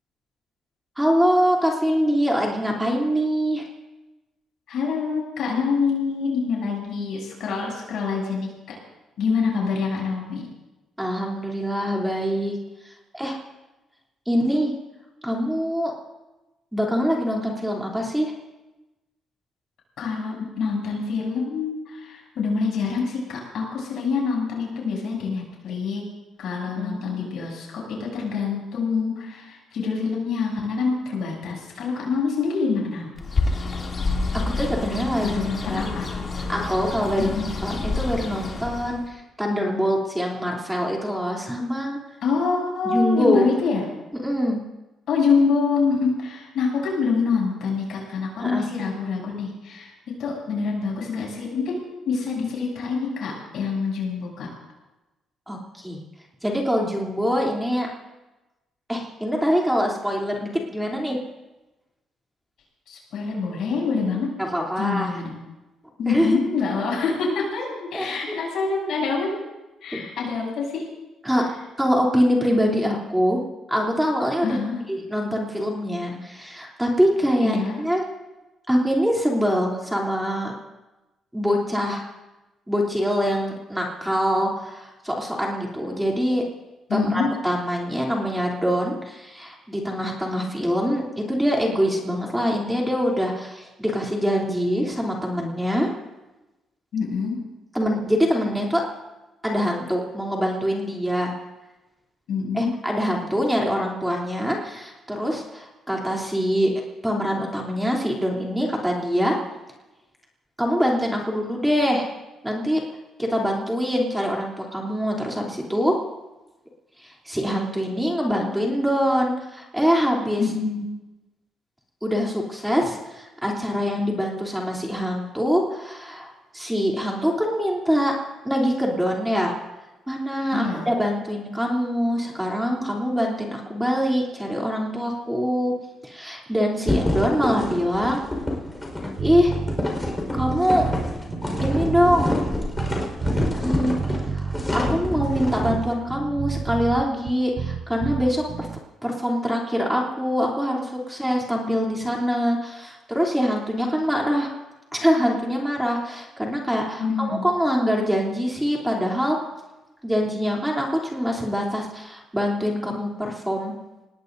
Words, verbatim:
Halo Kak Vindi, lagi ngapain nih? Halo Kak Naomi, ini lagi scroll-scroll aja nih Kak. Gimana kabarnya Kak Naomi? Alhamdulillah baik. Eh, ini kamu belakangan lagi nonton film apa sih? Kalau nonton film, udah mulai jarang sih Kak. Aku seringnya nonton itu biasanya di Netflix. Kalau nonton di bioskop itu tergantung judul filmnya, karena kan terbatas. Kalau Kak Naomi sendiri gimana? Aku tuh sebenarnya lagi nonton. Aku kalau baru nonton itu baru nonton Thunderbolts yang Marvel itu loh sama Oh, yang baru Jumbo. itu ya? Mm-mm. Oh, Jumbo. Mm-mm. Nah, aku kan belum nonton nih Kak, karena aku Ah, masih ragu-ragu nih. Itu beneran bagus nggak sih? Mungkin bisa diceritain nih Kak, yang Jumbo Kak. Oke. Jadi kalau Jumbo ini eh ini tapi kalau spoiler dikit gimana nih? Spoiler boleh, boleh banget. Gak apa-apa. Gimana, gimana? Nggak apa. Penasaran, ada apa? Ada apa sih? Kak, kalau opini pribadi aku, aku tuh awalnya udah Nah, nonton filmnya, tapi iya. kayaknya aku ini sebel sama bocah bocil yang nakal, sok-sokan gitu. Jadi pemeran Mm-mm. utamanya namanya Don. Di tengah-tengah film itu dia egois banget lah. Intinya dia udah dikasih janji sama temennya, Mm-mm. temen. Jadi temennya tuh ada hantu mau ngebantuin dia. Eh, Mm-mm. ada hantu nyari orang tuanya. Terus kata si pemeran utamanya si Don ini kata dia, kamu bantuin aku dulu deh. Nanti kita bantuin cari orang tua kamu. Terus habis itu si hantu ini ngebantuin Don. Eh, habis Mm-mm. udah sukses acara yang dibantu sama si hantu, si hantu kan minta nagih ke Don ya. Mana aku udah Iya. bantuin kamu, sekarang kamu bantuin aku balik cari orang tuaku. Dan si Don malah bilang, ih kamu ini dong, hmm, aku mau minta bantuan kamu sekali lagi karena besok perf- perform terakhir aku, aku harus sukses tampil di sana. Terus ya hantunya kan marah, hantunya marah karena kayak kamu kok Mm. melanggar janji sih, padahal janjinya kan aku cuma sebatas bantuin kamu perform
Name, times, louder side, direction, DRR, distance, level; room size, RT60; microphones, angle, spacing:
voice 1, 1.0-3.6 11.0-12.6 12.8-13.4 14.3-14.7 15.2-15.9 16.7-18.3 26.8-27.2 34.3-35.4 35.7-35.8 36.5-37.3 37.6-42.0 42.8-43.5 44.2-44.6 48.4-48.6 55.5-56.0 56.4-57.9 58.9-61.2 64.4-65.1 66.1-66.4 67.9-68.3 69.9-70.0 71.2-71.4 71.8-73.4 73.7-74.6 74.9-78.0 78.7-80.5 81.3-82.0 82.7-86.4 86.9-95.9 97.7-98.9 99.4-101.3 102.5-106.7 107.0-109.4 110.6-112.1 112.4-112.8 113.2-115.9 117.0-120.4 122.0-128.1 128.4-129.5 130.1-135.7 136.0-138.2 139.2-139.5 140.3-140.9 141.6-142.4 143.6-144.0 144.3-148.7 149.0-154.5 154.9-159.4 160.0-163.7, equal, 5° right, -2 dB, 3.2 m, -24 dB
voice 2, 4.7-8.8 9.2-10.5 20.0-26.0 26.4-33.1 35.2-36.1 37.2-37.5 42.2-43.8 45.1-49.9 50.2-54.5 62.9-64.3 64.8-65.3 66.0-69.3 69.8-70.9 74.4-74.8 77.4-77.8 86.9-87.3 96.9-97.4 102.3-102.7 120.4-120.8 130.5-130.9 157.0-157.5, left 5 dB, 70° left, -2 dB, 7.8 m, -26 dB
Bird, 33.2-39.1, left 3 dB, 35° left, 2.7 m, -28 dB
sound 1, 136.9-145.8, left 1 dB, 15° left, 4.7 m, -27 dB
sound 2, 139.2-148.8, right 6 dB, 45° right, 0.7 m, -30 dB
27.0 x 19.0 x 2.7 m, 1.0 s
cardioid pair, 90°, 0 cm